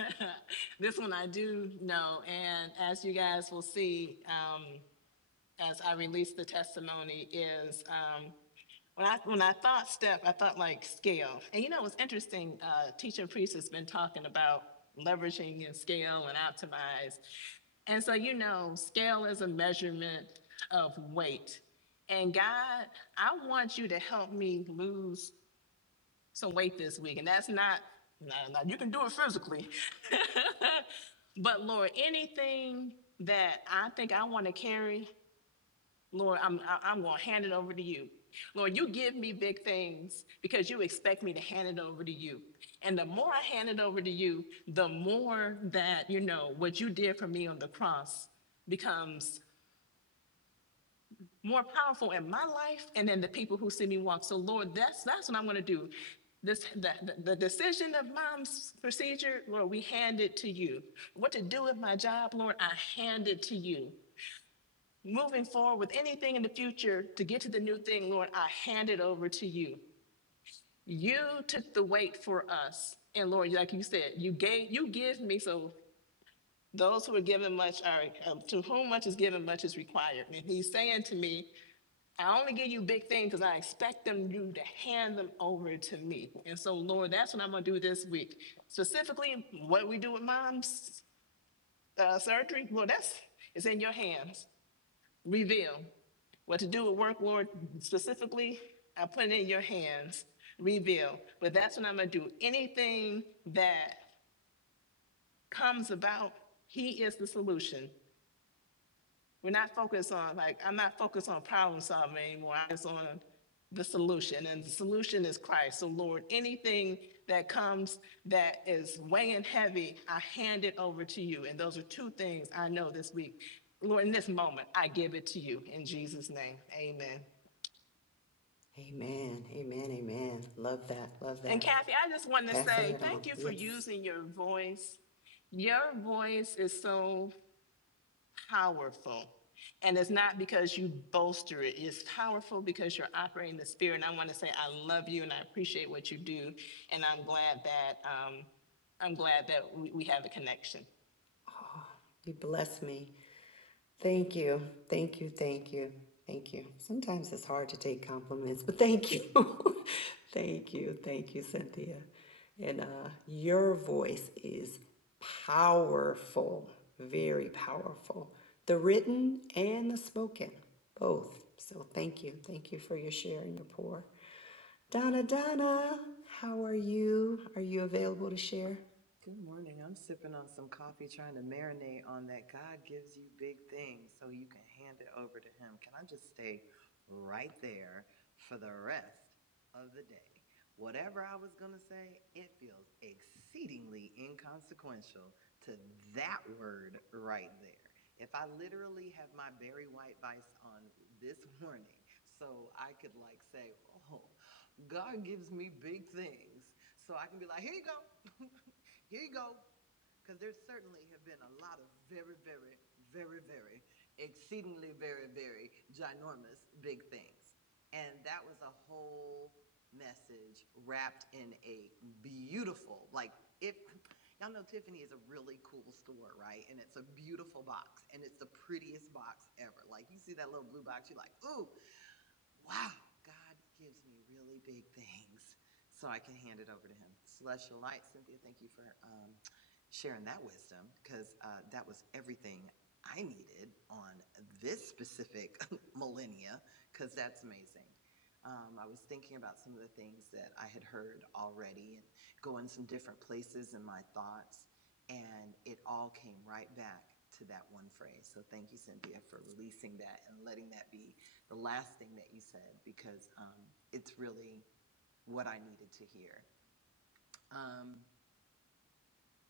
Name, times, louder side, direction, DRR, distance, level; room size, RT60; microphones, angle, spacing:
voice 1, 0.0-4.8 5.6-8.3 8.7-14.6 15.0-17.6 17.9-21.6 22.1-25.3 26.3-27.8 28.2-31.1 31.4-32.9 33.2-35.1 36.1-40.2 40.5-42.4 42.8-48.2 48.7-49.4 51.4-56.2 56.4-63.9 64.2-64.4 65.0-69.8 70.5-70.6 70.9-75.7 76.7-81.7 82.2-90.9 92.0-94.4 95.2-95.9 96.5-98.7 99.0-104.0 105.5-106.3 106.7-107.9 109.4-113.2 113.7-117.0 117.3-127.2 131.5-134.9 135.3-137.3 138.4-139.3 139.6-148.5 149.0-150.8, left 4 dB, 70° left, 12 dB, 1.1 m, -34 dB
voice 2, 128.8-131.6 132.5-133.5 151.5-152.0 152.2-153.7 154.0-155.9 156.3-164.8 165.2-170.5 171.0-171.3 171.7-178.8, left 2 dB, 25° left, 12 dB, 1.5 m, -35 dB
voice 3, 179.2-189.1 189.7-190.2 190.5-208.5 208.8-209.6 210.2-217.3 217.9-219.5 219.9-223.3 223.6-232.3 232.6-242.7 243.0-254.6 255.1-257.0 257.3-264.6 265.3-266.4 267.5-268.1, right 4 dB, 85° right, 12 dB, 1.4 m, -49 dB
21.5 x 19.0 x 8.7 m, 0.68 s
head